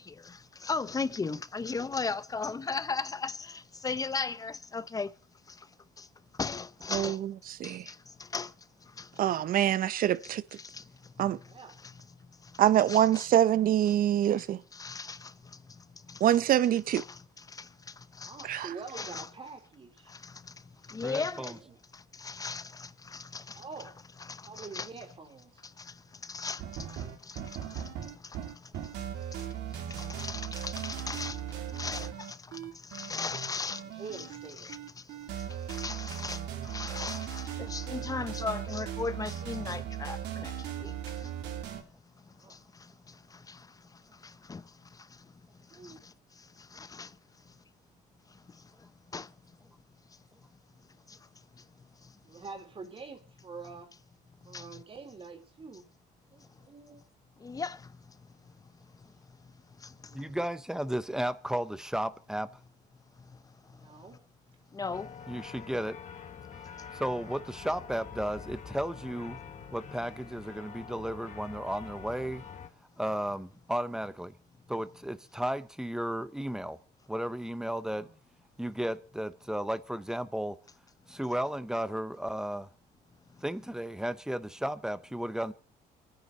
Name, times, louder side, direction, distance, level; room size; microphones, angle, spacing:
voice 1, 0.0-5.1 5.5-5.6 6.0-6.1 6.4-7.2 7.6-8.5 9.0-9.1 10.2-10.8 11.2-11.3 11.8-11.9 12.9-13.3 14.7-15.3 16.1-16.4 16.9-19.3 20.1-20.5 20.9-21.6 21.9-24.9 25.8-25.9 26.2-27.9 28.2-28.4 29.4-29.5 29.9-31.4 31.7-35.0 35.7-41.3 42.5-42.6 43.3-43.7 44.2-44.6 45.8-46.1 46.6-47.1 49.1-49.3 54.5-54.8 57.4-57.9 59.8-59.9 64.7-65.1, left 4 dB, 20° left, 0.8 m, -38 dB
voice 2, 6.9-7.9 9.2-10.4 11.2-11.4 12.6-14.6 16.2-17.0 18.4-18.7, right 11 dB, 60° right, 0.8 m, -25 dB
voice 3, 18.2-20.1 20.9-21.8 23.5-24.0 24.4-25.6 33.8-34.7 42.4-42.6 44.2-44.3 45.7-46.0 52.2-53.9 54.5-55.8 56.3-57.0 60.0-60.5 63.6-64.2 77.9-78.2, right 4 dB, 35° right, 3.4 m, -46 dB
voice 4, 21.0-21.6 60.1-62.5 65.3-66.0 66.9-69.4 69.7-72.4 73.0-74.3 74.7-76.8 77.1-78.1 78.6-80.6 81.1-82.7 83.4-85.5, right 1 dB, 5° right, 1.0 m, -34 dB
sound 1, 26.6-41.8, right 10 dB, 80° right, 3.1 m, -38 dB
sound 2, 64.9-72.7, left 7 dB, 45° left, 1.6 m, -46 dB
25.0 x 9.8 x 4.1 m
cardioid pair, 110°, 17 cm